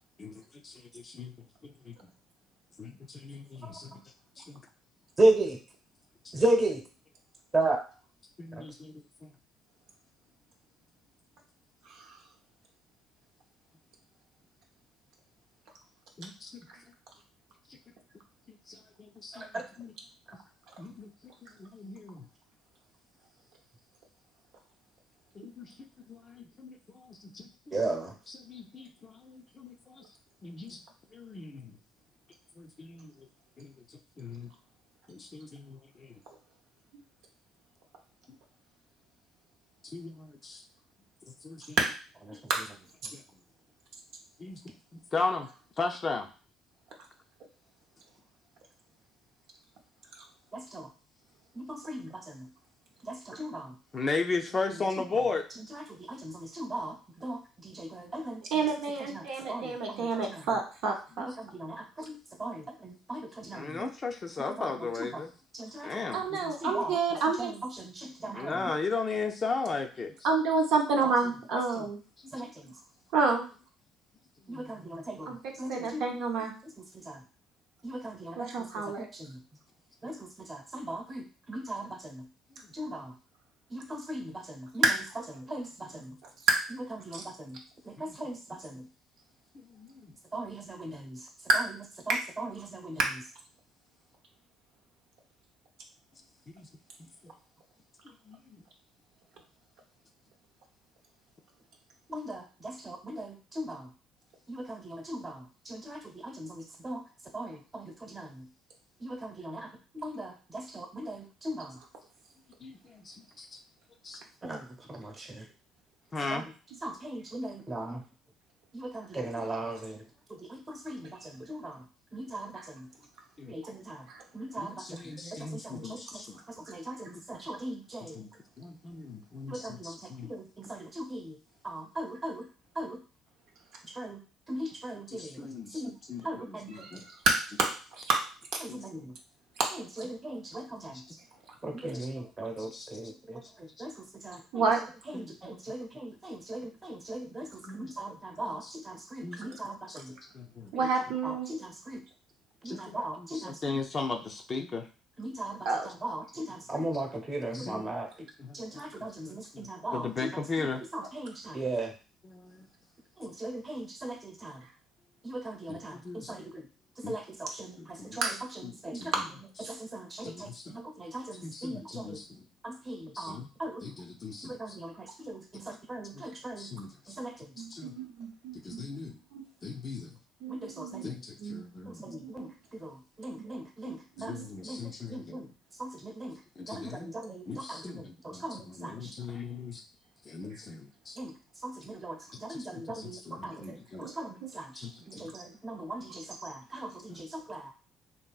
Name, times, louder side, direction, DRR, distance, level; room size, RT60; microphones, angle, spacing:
voice 1, 0.2-1.3 1.6-2.1 2.8-4.6 6.2-6.3 8.4-9.3 16.2-16.7 17.7-17.8 18.5-19.5 19.8-19.9 20.8-21.3 21.6-22.3 25.3-27.8 28.3-30.1 30.4-30.8 31.1-31.8 32.6-33.3 33.6-34.5 35.1-36.2 39.8-40.6 41.4-41.8 42.3-42.4 43.1-43.2 44.4-44.6 44.9-45.5 45.8-46.3 53.9-55.5 62.0-62.1 63.5-65.3 65.8-66.2 68.3-70.1 72.3-72.7 74.4-74.8 80.0-80.1 82.6-82.7 88.0-88.2 89.5-90.1 96.5-96.7 97.0-97.1 98.3-98.6 112.6-113.5 114.0-114.2 116.1-116.5 123.4-123.5 124.6-126.4 128.0-128.3 128.6-130.3 135.1-137.1 138.7-138.8 140.9-141.2 141.9-142.1 142.6-143.0 143.8-143.9 145.1-145.4 147.6-148.2 148.5-148.7 149.2-149.6 149.9-150.7 152.6-154.9 157.5-157.9 158.4-160.8 162.2-162.7 165.7-166.5 167.0-167.2 167.8-168.2 168.6-169.2 170.2-170.8 171.4-172.5 173.1-173.5 173.8-174.8 176.1-176.2 176.6-177.2 177.6-178.0 178.5-179.2 179.6-180.2 181.0-182.1 184.2-185.4 186.6-187.1 187.5-189.8 190.3-191.2 192.5-194.1 194.8-195.3 197.1-197.2, left 4 dB, 35° left, 4 dB, 0.4 m, -38 dB
voice 2, 5.2-5.6 6.3-6.8 7.5-7.8 8.5-8.6 19.3-19.6 27.7-28.1 42.3-42.4 50.5-50.9 51.5-52.5 53.0-53.7 55.7-58.6 59.0-60.4 61.2-63.9 64.4-64.6 64.9-65.2 65.5-65.9 66.3-67.0 67.4-68.7 71.0-71.1 71.7-71.8 72.3-72.7 74.5-76.0 76.9-77.2 77.8-79.4 80.0-82.3 82.7-83.1 83.7-84.9 85.3-86.2 87.0-88.9 90.3-91.3 91.5-91.6 92.1-93.0 102.1-103.9 104.5-107.0 107.3-108.5 109.0-111.8 114.4-115.5 116.3-116.5 116.8-118.0 118.7-120.0 120.3-121.8 122.1-122.9 123.5-124.0 124.3-124.9 125.2-126.2 126.5-128.2 129.5-131.3 131.6-132.5 132.7-133.0 133.8-135.5 135.7-135.9 136.2-136.9 138.6-139.1 139.7-141.0 141.6-144.7 145.1-150.2 150.7-150.9 151.2-152.0 152.6-153.8 155.2-158.1 158.5-161.9 163.2-164.6 165.2-166.6 167.0-169.1 169.6-172.2 172.6-173.8 174.4-176.7 177.1-177.5 180.5-181.2 182.0-184.3 184.6-184.8 185.1-185.5 185.8-189.1 191.1-191.3 191.6-197.7, right 1 dB, 30° right, 2 dB, 0.9 m, -37 dB
voice 3, 58.5-61.3 66.1-67.5 70.2-72.0 73.1-73.5 75.3-76.5 78.4-79.0 84.8-84.9 86.5-86.6 87.1-87.2 91.5-91.6 92.1-92.2 93.0-93.1 122.5-122.7 124.1-124.2 136.8-137.0 137.3-137.7 138.0-138.2 139.6-139.7 144.5-144.8 150.7-151.5 155.6-155.9 168.2-168.3 169.1-169.2 169.6-169.7 177.6-178.8 179.3-179.4 180.4-181.0 181.4-181.6 182.1-182.5 183.4-183.5 183.9-184.5 194.0-194.1 194.4-194.5, right 4 dB, 75° right, 1 dB, 0.6 m, -29 dB
2.8 x 2.6 x 2.3 m, 0.36 s
supercardioid pair, 70°, 0 cm